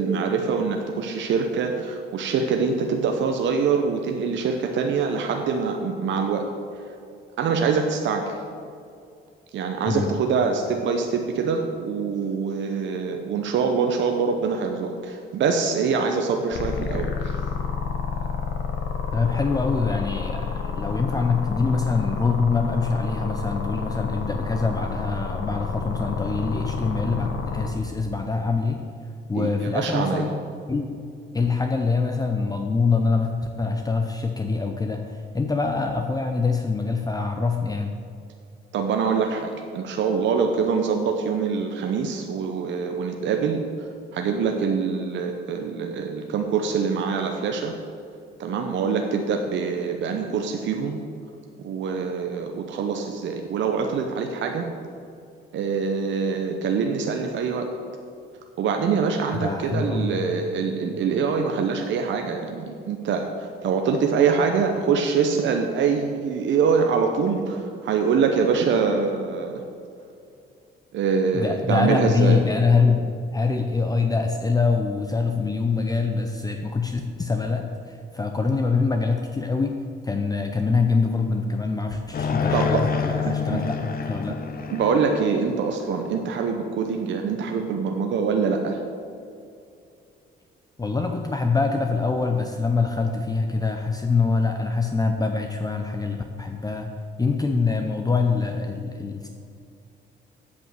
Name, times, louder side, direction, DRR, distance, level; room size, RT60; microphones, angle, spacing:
voice 1, 0.0-6.4 7.4-8.4 9.5-17.5 29.3-30.2 38.7-43.9 44.1-47.7 48.4-51.0 51.6-54.6 55.5-57.7 58.6-69.6 70.9-72.4 82.5-82.8 83.3-83.6 84.7-88.8, right 5 dB, 70° right, 3 dB, 0.8 m, -24 dB
sound 1, 16.5-27.7, left 5 dB, 75° left, 1.2 m, -29 dB
voice 2, 19.1-28.8 29.3-30.3 30.7-31.0 31.3-33.3 33.6-37.9 59.3-60.2 71.3-83.8 84.1-84.4 90.8-96.9 97.2-99.3, left 4 dB, 20° left, 4 dB, 0.6 m, -24 dB
sound 2, 82.1-86.5, left 6 dB, 50° left, 0.9 m, -28 dB
8.3 x 5.4 x 7.5 m, 2.4 s
cardioid pair, 90°, 20 cm